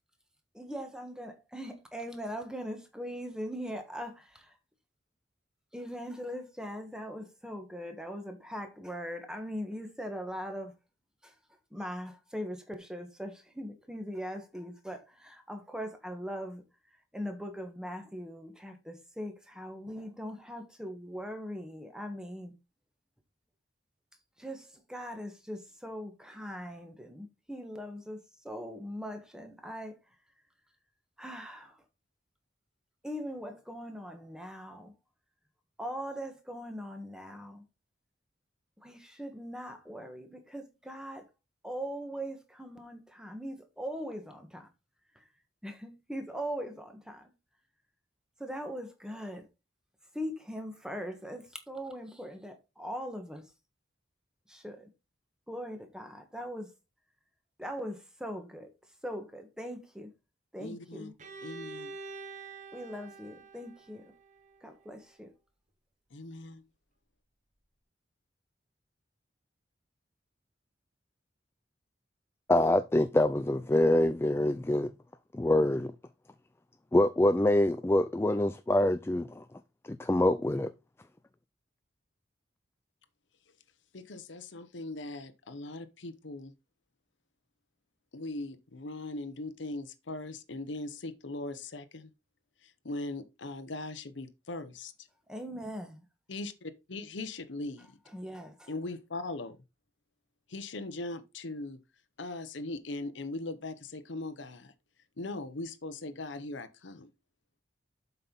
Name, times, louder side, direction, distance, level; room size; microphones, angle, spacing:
voice 1, 0.5-4.6 5.7-10.7 11.2-11.3 11.7-16.6 17.1-22.5 24.4-30.0 31.2-31.8 33.0-34.9 35.8-37.6 38.8-41.3 41.6-44.7 45.6-47.3 48.4-49.5 50.1-53.4 54.5-54.9 55.5-56.7 57.6-58.7 59.0-60.1 60.5-61.1 62.7-64.1 64.6-65.3 95.3-96.0 98.1-98.7, equal, 5° right, 1.4 m, -40 dB
voice 2, 60.6-61.1 61.4-61.9 66.1-66.6 83.9-86.5 88.1-92.1 92.6-95.1 96.3-98.0 98.7-99.6 100.5-101.8 102.2-104.7 105.2-107.1, left 2 dB, 80° left, 0.9 m, -40 dB
Bowed string instrument, 61.2-65.0, right 3 dB, 40° right, 1.2 m, -46 dB
voice 3, 72.5-74.9 75.3-75.9 76.9-79.4 79.9-80.7, left 1 dB, 15° left, 0.3 m, -25 dB
7.9 x 5.6 x 4.0 m
head